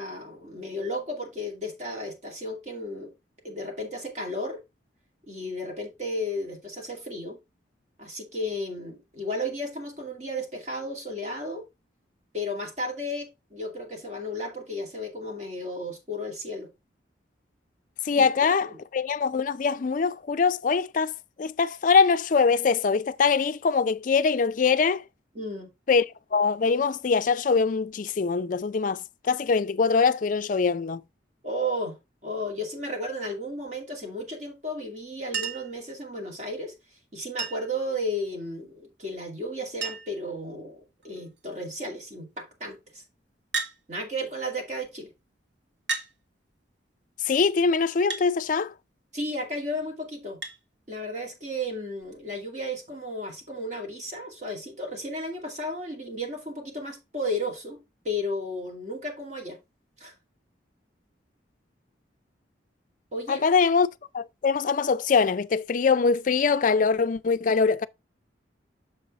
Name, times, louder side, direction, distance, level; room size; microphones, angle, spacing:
voice 1, 0.0-3.1 3.4-4.6 5.3-7.4 8.0-11.6 12.3-16.7 18.1-18.3 18.6-18.8 25.3-25.7 31.4-36.7 37.1-43.0 43.9-45.1 49.1-50.4 50.9-59.6 60.0-60.1 63.1-63.4, equal, 40° right, 2.5 m, -33 dB
voice 2, 18.0-25.0 25.9-26.0 26.3-31.0 47.2-48.7 63.3-63.9 64.1-67.9, left 5 dB, 45° left, 0.4 m, -23 dB
Chink clink, 35.3-35.8 37.4-37.8 39.2-39.3 39.5-39.6 39.8-40.3 41.0-41.4 43.5-43.8 44.8-44.9 45.9-46.1 48.1-48.3 50.4-50.6 52.0-52.1, right 5 dB, 70° right, 1.4 m, -32 dB
6.8 x 5.5 x 3.8 m
head